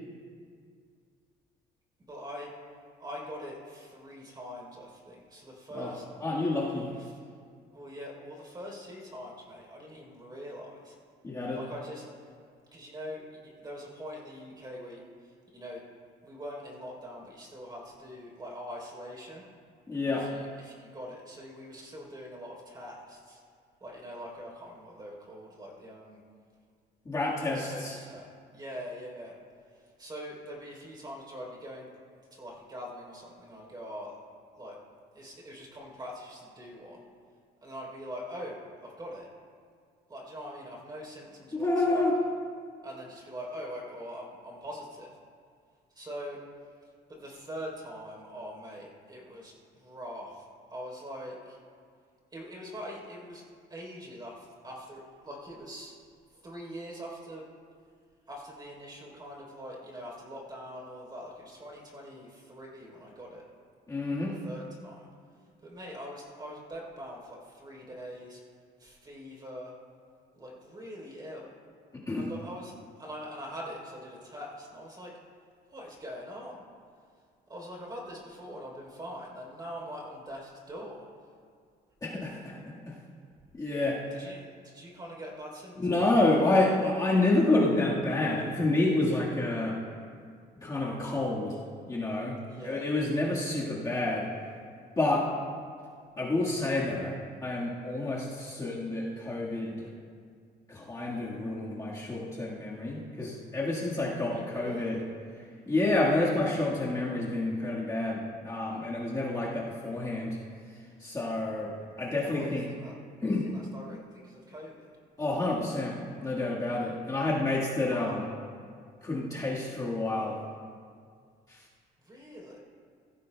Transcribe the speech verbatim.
But I I got it three times, I think. So the first. Oh, ah, you lucky. Well, yeah. Well, the first two times, mate, I didn't even realise. Yeah. Like I just, because you know, there was a point in the U K where you know we weren't in lockdown, but you still had to do like isolation. Yeah. If you, if you got it, so we were still doing a lot of tests, like you know, like I can't remember what they were called, like the um. Rat tests. Yeah, yeah. So there'd be a few times where I'd be going to like a gathering or something, and I'd go, oh, like it's, it was just common practice just to do one, and then I'd be like, oh, I've got it. Like, do you know what I mean? I have no symptoms whatsoever, and then just be like, oh, wait, well, I'm, I'm positive. So, but the third time, oh mate, it was rough. I was like, it, it was right. It was ages after, after, like it was three years after. After the initial kind of like, you know, after lockdown and all of that, like it was twenty twenty-three when I got it, mm-hmm. the third time. But mate, I was I was bedbound for like three days, fever, like really ill. and I was and I and I had it because I did a test. And I was like, what is going on? I was like, I've had this before and I've been fine, and now I'm like on death's door. Yeah. Did you did you kind of get bad symptoms? No, I I never got it that bad. For me, it was like a kind of a cold, you know. Yeah. It, it was never super bad, but I will say that I am almost certain that COVID kind of ruined my short-term memory, because ever since I got COVID, yeah, I've noticed my short-term memory has been incredibly bad, um, and it was never like that beforehand. So I definitely think. I think that's directly because of COVID. Oh, one hundred percent, no doubt about it. And I had mates that um, couldn't taste for a while. Really?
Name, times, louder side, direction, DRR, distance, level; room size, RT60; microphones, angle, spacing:
voice 1, 2.1-2.5 3.0-6.0 6.9-7.2 7.7-11.0 11.5-12.1 12.7-15.8 16.2-19.4 20.1-23.4 23.8-26.2 27.4-29.3 29.7-31.9 32.3-34.2 34.6-34.8 35.1-37.0 37.6-39.3 40.1-42.2 42.8-45.2 46.0-46.4 47.1-51.6 52.3-53.4 53.7-55.9 56.3-57.4 58.3-63.4 64.2-65.1 65.6-68.4 68.8-69.7 70.4-71.5 72.1-75.1 75.7-76.6 77.5-81.1 84.1-85.9 86.4-86.5 92.5-92.9 104.3-105.0 112.2-112.9 113.2-114.9 117.8-118.3 122.0-122.6, equal, 25° right, -3 dB, 3.5 m, -43 dB
voice 2, 6.2-6.9 11.2-11.6 19.9-20.3 27.0-28.0 41.5-42.1 63.9-64.4 71.9-72.3 82.0-82.9 83.5-84.0 85.8-89.8 90.6-91.6 91.9-92.4 92.6-94.3 95.0-95.3 96.2-97.2 97.4-99.9 100.7-105.0 105.4-110.4 111.0-112.7 113.2-113.5 115.2-118.2 119.0-120.4 121.5-121.6, left 2 dB, 20° left, -5 dB, 1.6 m, -29 dB
17.0 x 14.5 x 2.2 m, 2.1 s
cardioid pair, 110°, 17 cm